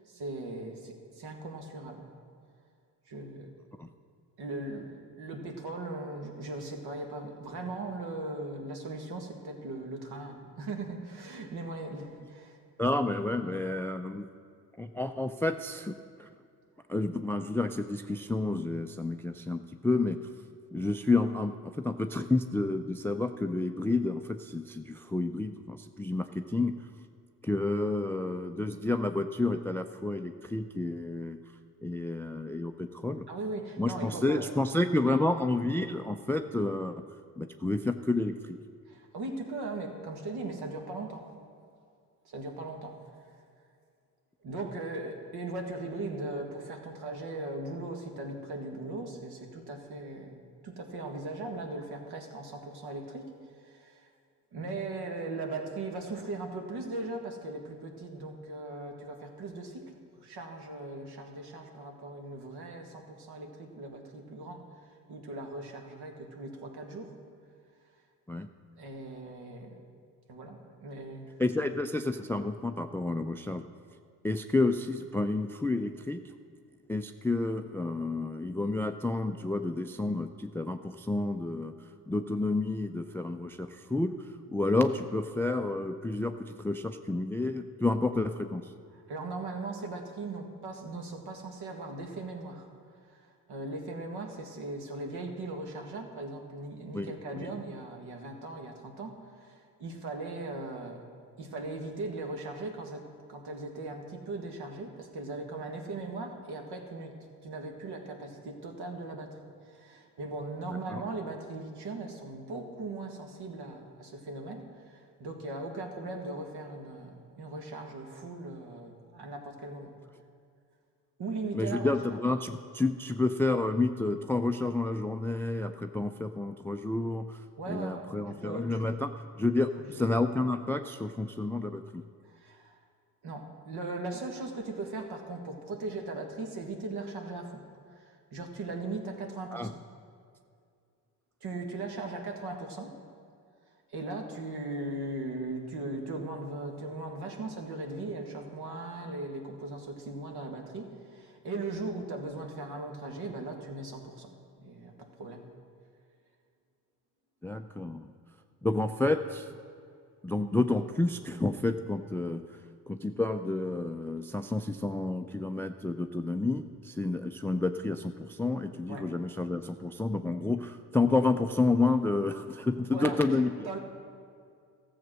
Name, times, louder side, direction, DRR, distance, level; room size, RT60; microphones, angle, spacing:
voice 1, 0.1-2.1 3.1-3.7 4.4-12.6 13.4-13.5 33.3-34.5 38.9-41.3 42.2-43.1 44.4-53.4 53.6-54.1 54.5-64.6 65.1-67.2 68.8-69.8 70.3-71.3 89.1-92.7 93.1-101.0 101.4-107.2 107.4-109.4 109.7-119.9 121.2-121.9 127.6-128.8 129.7-129.9 132.3-132.8 133.2-137.6 137.9-139.8 141.4-142.9 143.9-155.5 168.9-169.1 172.9-173.2 173.6-173.8, right 2 dB, 60° right, 4 dB, 1.8 m, -39 dB
voice 2, 12.8-14.3 14.8-16.3 16.9-20.2 20.7-26.7 27.4-31.4 31.8-33.3 33.8-37.0 37.4-38.6 68.3-68.5 71.4-73.7 74.2-76.3 76.9-81.7 82.1-88.7 96.9-97.5 110.9-111.0 121.5-129.1 129.4-132.0 139.5-139.7 157.4-158.1 158.6-159.5 160.2-173.8, left 2 dB, 5° left, 9 dB, 0.3 m, -30 dB
13.5 x 7.4 x 6.2 m, 2.3 s
supercardioid pair, 65°, 44 cm